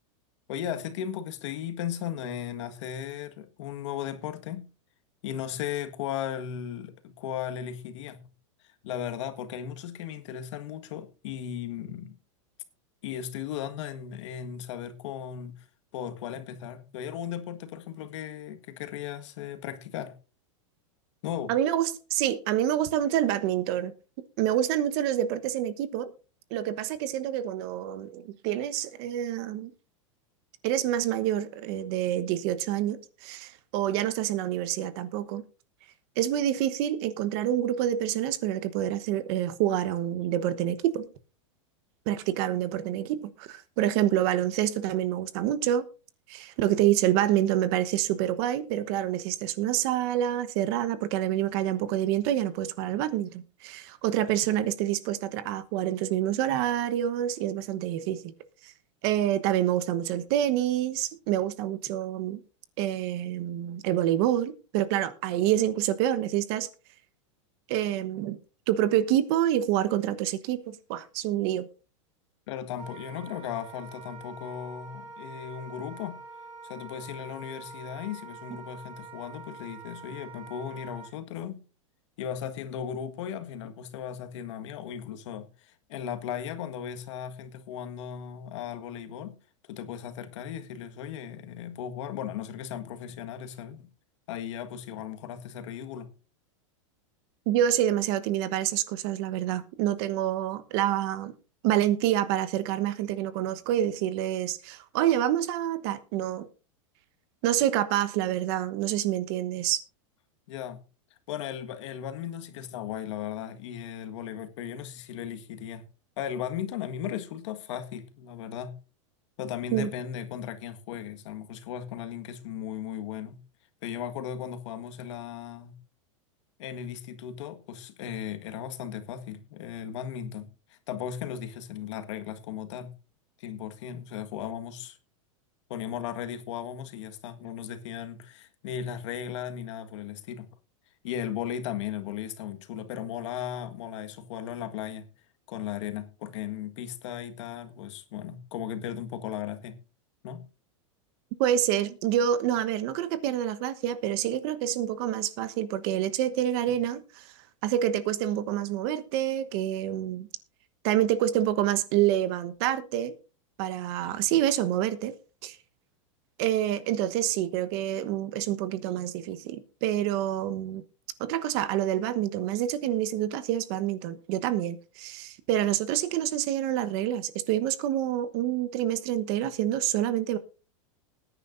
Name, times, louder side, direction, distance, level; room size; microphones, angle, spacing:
voice 1, 0.5-4.7 5.2-8.2 8.8-12.2 13.0-15.6 15.9-20.1 21.2-21.5 72.5-76.2 76.7-81.6 82.2-89.4 89.7-93.9 94.3-96.1 110.5-110.8 111.3-115.8 116.2-118.8 119.4-123.4 123.8-125.8 126.6-132.9 133.4-135.0 135.7-140.5 141.0-145.1 145.5-149.8 150.2-150.5, left 9 dB, 65° left, 1.6 m, -36 dB
voice 2, 21.5-23.9 24.4-26.1 26.5-29.7 30.6-35.5 36.2-41.1 42.1-45.8 46.3-58.3 58.6-58.7 59.0-62.4 62.8-66.7 67.7-68.4 68.7-71.7 97.5-101.3 101.6-106.5 107.4-109.8 119.7-119.9 151.4-157.3 157.6-160.3 160.8-163.1 163.6-165.1 165.4-165.6 166.4-170.8 171.2-180.4, right 12 dB, 50° right, 1.1 m, -27 dB
Wind instrument woodwind instrument, 72.8-81.1, right 4 dB, 85° right, 6.1 m, -45 dB
20.5 x 9.9 x 2.6 m
supercardioid pair, 135°, 16 cm